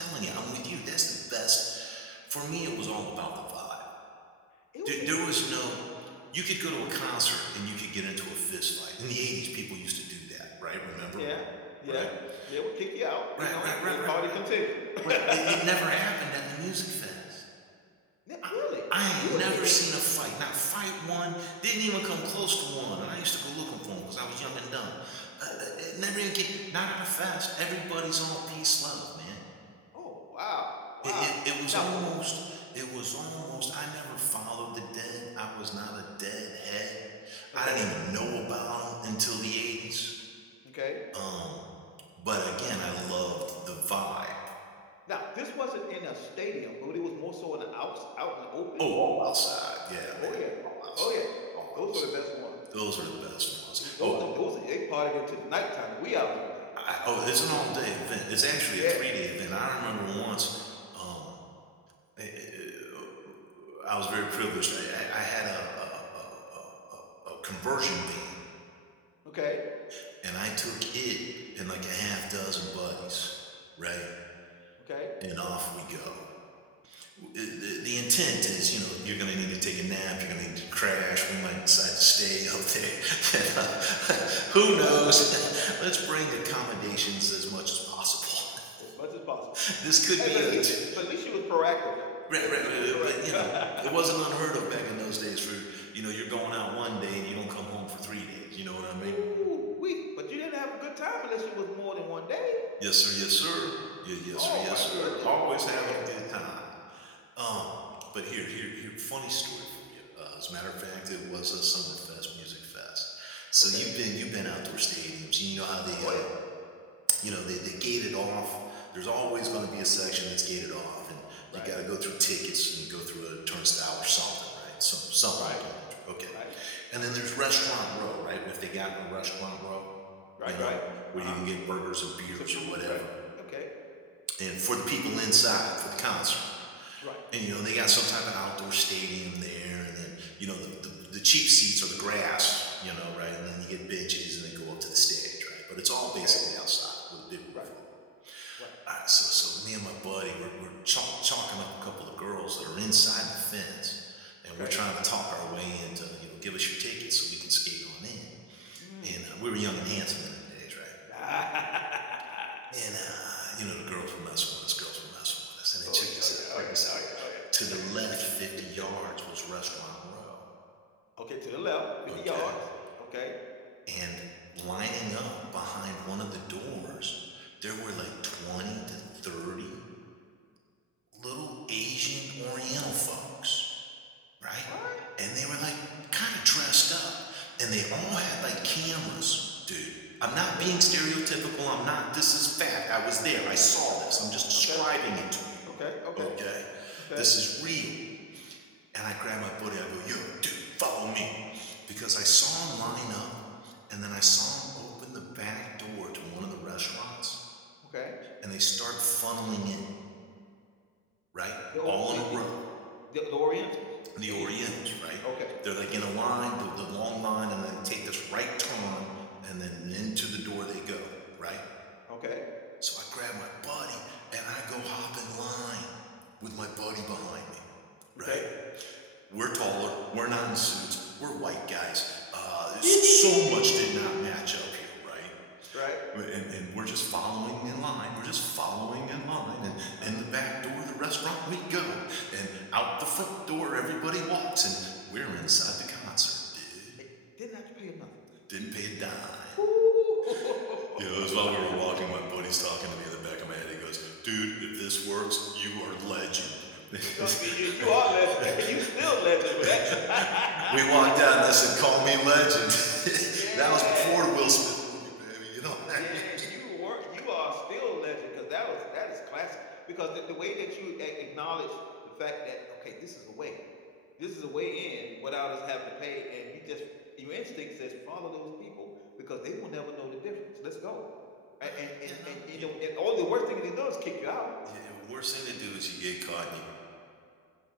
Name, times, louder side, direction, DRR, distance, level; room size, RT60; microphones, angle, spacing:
voice 1, 0.0-3.8 4.9-11.2 11.9-12.1 12.4-12.6 13.4-14.3 15.0-17.4 18.4-18.5 18.9-29.4 31.0-37.0 37.3-40.1 41.1-41.6 42.2-44.3 48.8-50.4 50.8-51.1 51.6-52.0 52.7-54.2 56.8-61.3 62.2-63.1 63.6-68.4 69.9-71.2 71.5-73.4 73.8-74.1 75.2-76.2 76.8-88.7 89.5-91.0 92.3-93.5 93.8-99.1 102.8-103.7 104.0-106.7 106.9-107.7 108.1-116.3 117.1-125.7 126.0-129.8 130.5-130.7 131.1-133.1 134.4-147.8 148.2-160.9 162.7-170.4 172.1-172.5 173.9-174.3 174.6-179.8 181.1-183.7 184.4-184.7 185.2-185.8 186.1-189.4 189.7-189.9 190.2-195.6 196.2-198.0 198.3-198.6 198.9-203.3 203.6-207.4 208.4-209.8 211.3-211.5 211.9-212.6 214.2-215.2 215.6-221.1 221.4-221.6 222.8-225.9 226.4-227.6 228.2-228.4 228.8-229.0 229.3-235.3 235.6-246.9 248.5-249.6 250.3-250.5 251.0-259.1 259.4-260.3 260.7-266.5 281.6-282.7 284.7-286.7, right 4 dB, 50° right, 2 dB, 1.8 m, -31 dB
voice 2, 4.7-5.4 11.1-11.5 11.8-12.1 12.5-15.6 18.3-18.8 19.2-19.8 25.5-25.9 29.9-30.7 31.0-31.3 31.7-32.0 37.6-37.9 40.7-41.0 45.1-48.8 50.2-50.6 50.9-51.3 51.7-52.6 53.8-56.7 58.7-59.0 69.3-69.6 74.9-75.1 84.8-85.1 89.0-89.5 90.2-90.7 91.0-93.9 99.0-102.6 104.3-105.3 105.6-106.1 113.7-113.9 115.9-116.3 121.5-121.7 125.4-125.6 126.3-126.5 126.9-127.1 130.4-130.8 131.1-131.4 132.3-133.0 133.5-133.7 137.0-137.2 146.2-146.4 147.5-147.7 148.6-148.7 154.5-154.7 158.8-159.2 161.1-162.7 165.9-167.5 168.8-168.9 171.2-172.5 173.0-173.3 184.7-185.0 190.6-190.7 193.6-193.7 194.1-194.2 194.7-194.8 195.8-196.4 197.1-197.3 207.9-208.1 211.7-212.2 213.1-213.8 214.3-214.6 215.2-215.5 222.1-222.4 228.2-228.5 232.8-234.1 235.7-236.0 240.0-240.3 247.4-248.1 249.6-251.5 257.0-261.5 263.3-264.2 266.0-269.6 269.9-271.8 272.2-273.6 274.2-276.8 277.2-278.9 279.3-281.0 281.6-284.5, left 4 dB, 70° left, 4 dB, 1.3 m, -32 dB
16.0 x 7.7 x 4.0 m, 2.2 s
cardioid pair, 90°, 30 cm